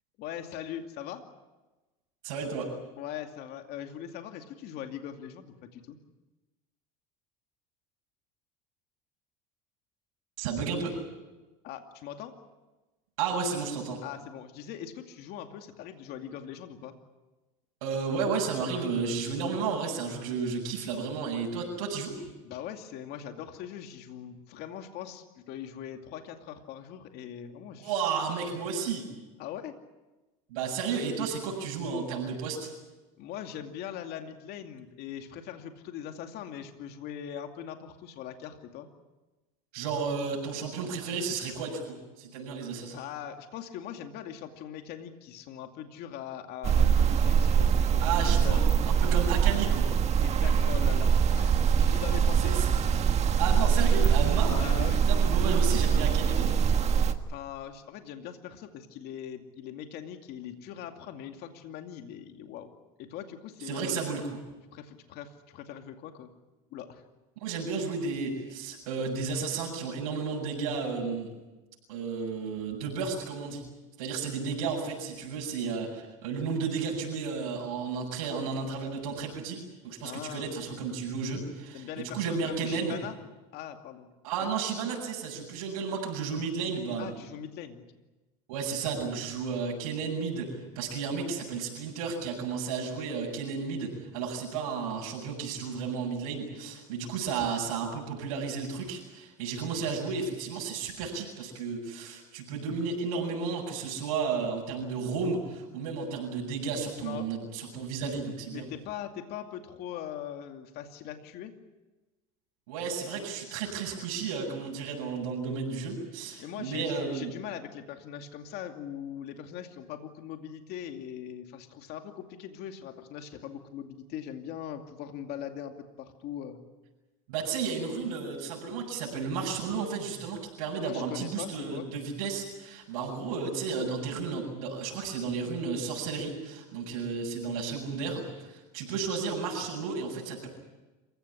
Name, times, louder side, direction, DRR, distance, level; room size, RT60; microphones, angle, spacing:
voice 1, 0.2-1.2 3.0-6.0 11.6-12.3 14.0-16.9 22.4-27.9 29.4-29.8 33.2-38.9 42.9-48.6 50.2-52.5 54.5-55.0 57.3-62.7 63.0-64.1 64.7-66.3 66.7-67.0 80.0-80.5 81.7-83.2 83.5-84.1 84.3-84.5 87.0-87.8 107.0-107.3 108.5-111.5 116.4-126.6 130.8-131.9, left 9 dB, 65° left, 5 dB, 2.5 m, -41 dB
voice 2, 2.2-2.7 10.4-10.9 13.2-14.0 17.8-22.2 27.8-29.1 30.5-32.7 39.7-43.0 48.0-48.6 48.8-49.9 52.4-52.7 53.4-56.6 63.6-64.2 67.4-71.3 71.9-73.6 74.0-79.6 79.8-83.0 84.2-87.1 88.5-108.6 112.7-117.3 127.3-140.5, right 5 dB, 90° right, -4 dB, 7.2 m, -33 dB
sound 1, 46.6-57.1, right 7 dB, 35° right, 1.6 m, -23 dB
27.5 x 16.5 x 9.9 m, 1.1 s
supercardioid pair, 105°, 18 cm